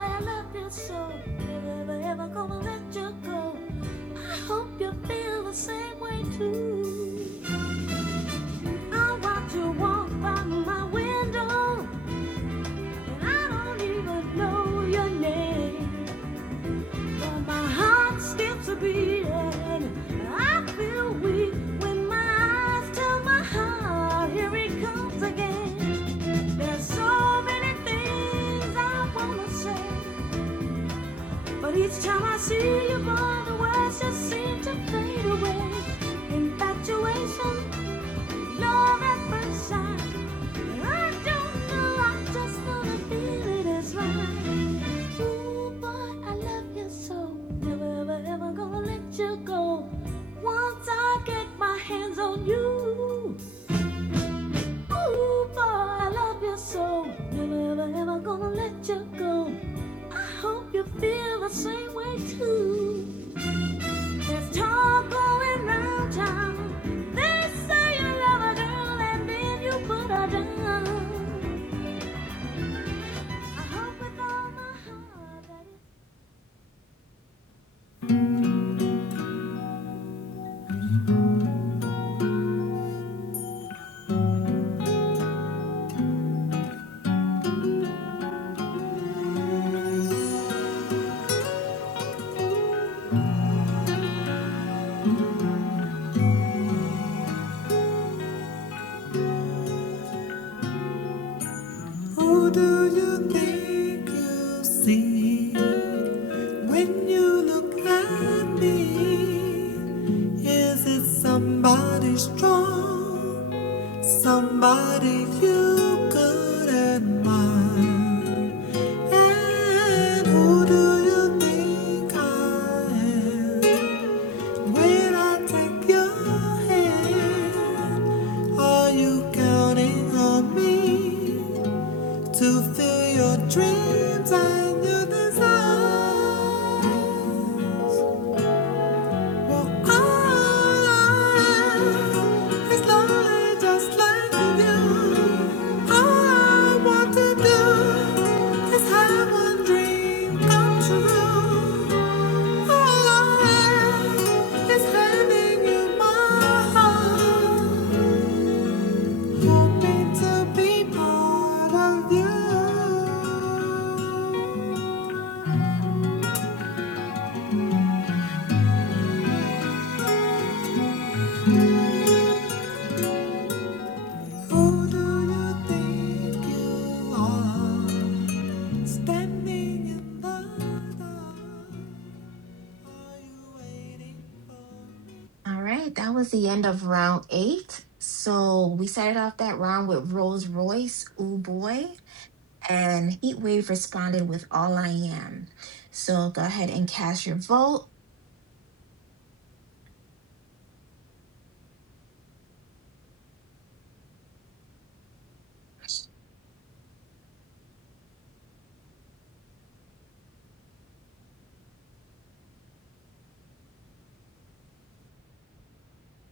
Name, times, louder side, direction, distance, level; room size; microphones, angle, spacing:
voice 1, 0.0-75.8, right 1 dB, 5° right, 0.6 m, -28 dB
voice 2, 78.0-185.3, left 4 dB, 85° left, 0.5 m, -22 dB
voice 3, 185.4-192.3 192.6-197.9 205.9-206.0, right 6 dB, 80° right, 0.4 m, -26 dB
2.9 x 2.2 x 3.0 m
head